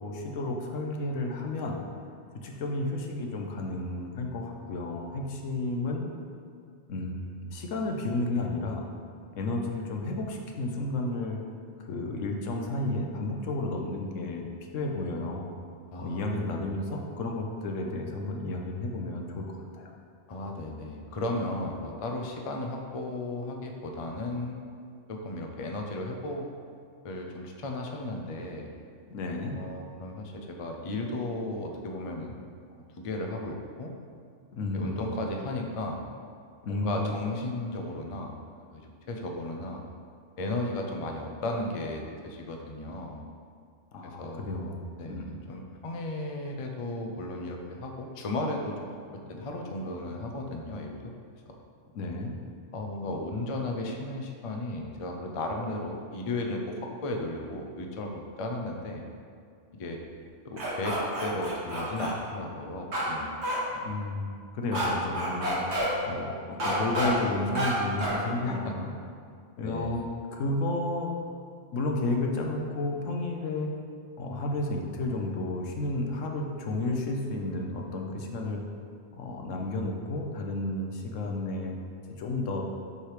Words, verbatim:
어 쉬도록 설계를 하면 규칙적인 휴식이 좀 가능할 것 같고요. 핵심은 음 시간을 비우는 게 아니라 에너지를 좀 회복시키는 순간을 그 일정 사이에 반복적으로 넣는 게 필요해 보여요. 어 아 이야기를 나누면서 그런 것들에 대해서 한번 이야기를 해 보면 좋을 것 같아요. 아 네네. 그러면 뭐 따로 시간을 확보하기보다는 쪼끔 이렇게 에너지를 회복을 좀 추천하셨는데 네. 어 그럼 사실 제가 일도 어떻게 보면은 어 두 개를 하고 있고 네 음. 운동까지 하니까 뭔가 음. 정신적으로나 그 육체적으로나 에너지가 좀 많이 없다는 게 느껴지거든요. 아 그래서 그래요? 네 음. 좀 평일에도 물론 이렇게 하고 주말에도 좀 어떨 땐 하루 정도는 하거든요 일을. 그래서 네. 어 뭔가 온전하게 쉬는 시간이 제가 그 나름대로 일요일은 꼭 확보해 두려고 일정을 그렇게 짜 놨는데 이게 또 계획대로 되지는 않더라고요. 네. 음 그래요. 이제 뭐 이렇게 결과적으로 생각이 생기니까. 어 네. 그거 물론 계획을 짜 놓고 평일에 어 하루에서 이틀 정도 쉬는 하루 종일 쉴 수 있는 어떤 그 시간을 어 남겨 놓고 다른 시간에 이제 좀 더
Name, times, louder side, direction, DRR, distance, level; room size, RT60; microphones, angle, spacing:
voice 1, 0.0-1.8 2.3-6.1 6.9-8.8 9.3-11.4 11.8-14.5 14.7-15.5 16.0-19.9 29.1-29.6 34.5-35.0 36.6-37.1 43.9-45.4 51.9-52.3 63.8-65.6 66.0-68.9 69.6-70.0 70.3-71.1 71.7-73.7 74.2-78.6 79.1-81.8 82.2-82.6, left 2 dB, 85° left, 1 dB, 1.1 m, -32 dB
voice 2, 15.9-16.5 20.3-24.6 25.1-26.5 27.0-28.7 29.5-32.4 32.7-33.9 34.7-36.0 36.7-38.4 38.7-39.8 40.4-43.3 44.0-44.5 45.0-48.9 49.3-51.1 51.5-51.6 52.7-59.1 59.7-60.0 60.4-63.8 68.5-68.7 69.6-70.1, left 2 dB, 40° left, 2 dB, 0.5 m, -35 dB
sound 1, 60.6-62.1 62.9-63.1 63.4-63.6 64.7-64.9 65.1-65.9 66.6-67.1 67.5-67.7 68.0-68.2, right 1 dB, 65° right, 1.5 m, -29 dB
7.3 x 3.3 x 4.7 m, 2.2 s
omnidirectional pair, 1.3 m